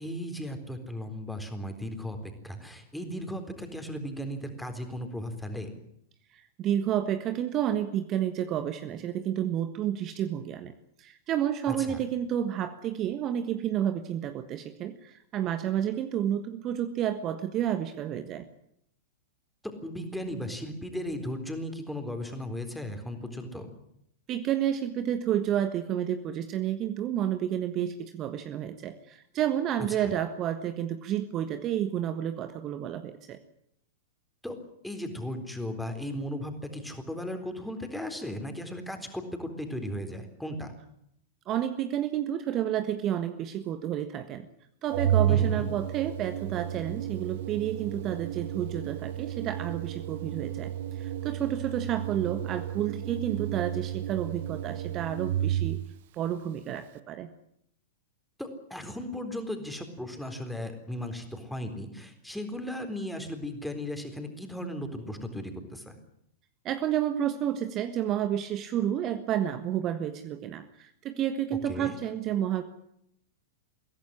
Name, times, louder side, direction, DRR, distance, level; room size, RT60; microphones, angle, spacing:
voice 1, 0.0-5.7 11.7-12.0 19.6-23.7 30.0-30.1 34.4-34.6 34.8-40.7 45.3-45.7 58.4-65.9 71.7-72.0, left 1 dB, ahead, 6 dB, 4.0 m, -36 dB
voice 2, 6.3-10.7 11.0-18.5 24.3-33.4 41.5-44.5 44.8-55.8 56.1-57.3 66.6-72.6, right 10 dB, 30° right, 10 dB, 1.5 m, -30 dB
Organ, 44.9-55.9, right 11 dB, 55° right, 1.3 m, -31 dB
23.0 x 16.5 x 10.0 m, 0.76 s
figure-of-eight pair, 95°, 0 cm